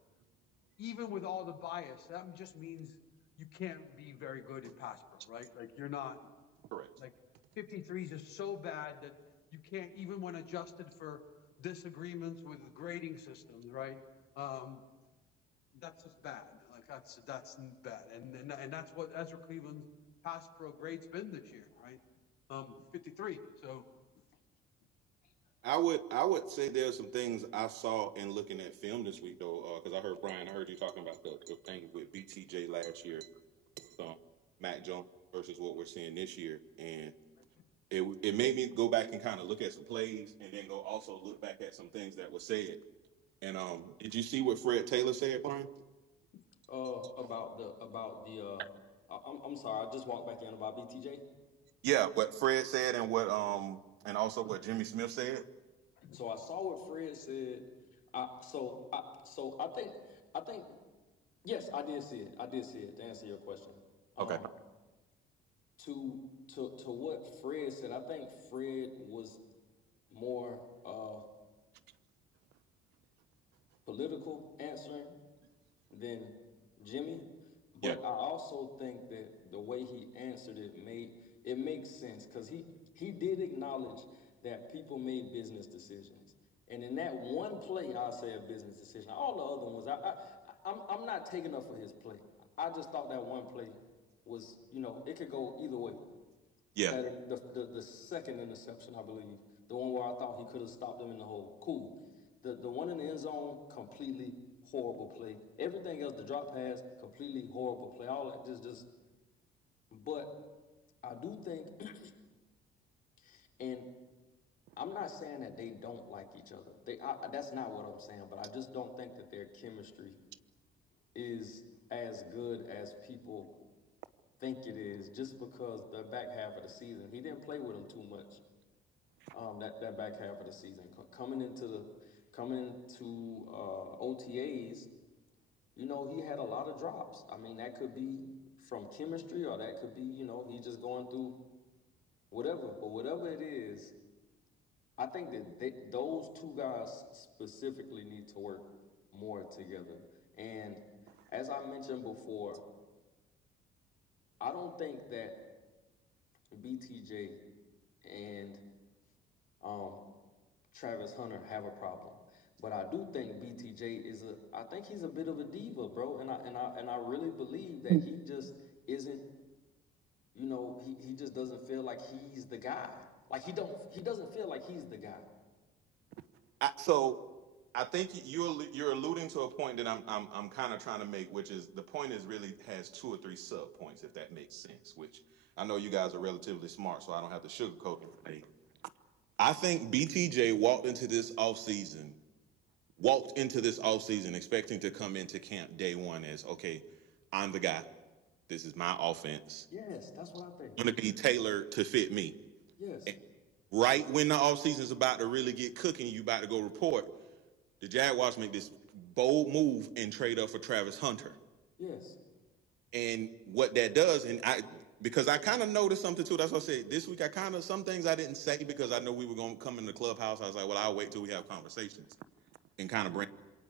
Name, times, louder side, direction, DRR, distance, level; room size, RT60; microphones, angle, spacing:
voice 1, 0.8-3.0 3.4-6.3 7.0-7.1 7.6-9.2 9.5-11.2 11.6-14.0 14.4-14.8 15.7-19.8 20.2-22.0 22.5-23.8 34.8-34.9 46.3-46.4 56.0-56.2, left 10 dB, 75° left, 8 dB, 1.9 m, -44 dB
voice 2, 25.6-33.3 33.8-34.2 34.6-35.0 35.3-37.1 37.9-42.8 43.4-45.7 51.8-55.5 64.2-64.4 77.8-78.0 96.8-96.9 167.9-168.0 176.6-177.2 177.7-185.1 185.6-188.5 189.4-192.1 193.0-196.8 197.3-197.8 198.5-199.6 200.8-202.3 203.7-207.1 207.8-211.3 212.9-222.0 222.8-223.3, right 14 dB, 85° right, 15 dB, 1.0 m, -34 dB
voice 3, 46.7-48.7 49.1-51.2 56.1-57.6 58.1-60.7 61.4-63.7 64.2-64.5 65.8-66.2 66.5-69.4 70.1-71.2 73.9-75.2 75.9-76.3 76.8-77.2 77.7-81.1 81.4-82.6 83.0-84.0 84.4-86.2 86.7-92.2 92.6-93.8 94.3-96.0 96.9-99.4 99.7-101.9 102.4-104.4 104.6-108.8 109.9-110.3 111.0-112.1 113.2-113.9 114.8-120.2 121.1-121.6 121.9-123.5 124.4-128.4 129.3-134.9 135.8-138.3 138.6-141.4 142.3-143.9 145.0-148.6 149.1-150.0 150.4-150.8 151.3-152.6 154.4-155.3 156.5-157.4 158.0-158.6 159.6-160.0 160.7-168.5 168.9-169.2 170.3-175.2 199.7-200.8 202.8-203.1 211.8-212.2, left 7 dB, 55° left, 3 dB, 3.9 m, -41 dB
27.0 x 23.0 x 8.1 m, 1.1 s
cardioid pair, 110°, 17 cm